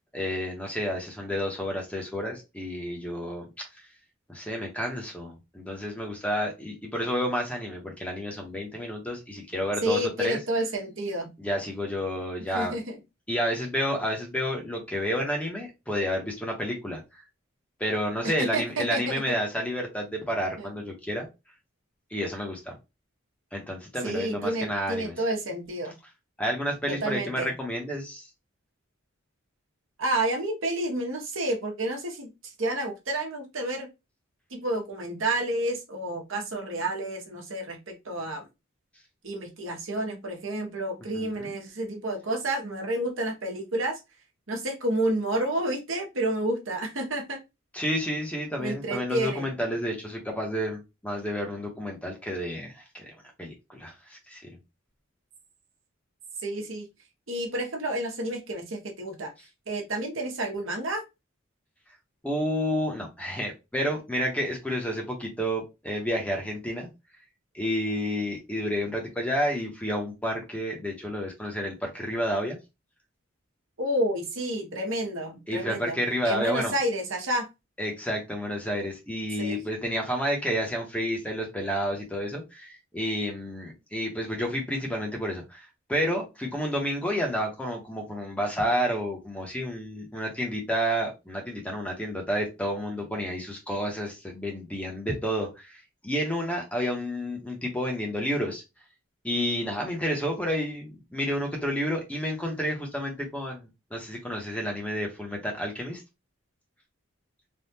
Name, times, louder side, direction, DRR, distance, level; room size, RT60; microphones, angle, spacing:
voice 1, 0.1-3.4 4.3-10.4 11.4-12.7 13.3-17.0 17.8-21.3 22.1-22.7 23.5-25.1 26.4-28.3 41.1-41.6 47.7-54.4 62.2-66.9 67.5-72.6 75.5-76.7 77.8-98.6 99.2-106.0, equal, 5° left, 0 dB, 0.8 m, -30 dB
voice 2, 9.8-11.3 12.5-13.0 18.2-19.2 20.6-20.7 24.0-25.9 26.9-27.5 30.0-32.3 32.6-33.9 34.5-38.4 39.2-44.0 44.5-47.4 48.6-49.5 56.4-56.9 57.3-59.3 59.7-61.0 73.8-76.0 76.2-77.5 79.4-79.5, right 1 dB, 70° right, 2 dB, 1.1 m, -30 dB
3.5 x 2.3 x 2.8 m, 0.24 s
head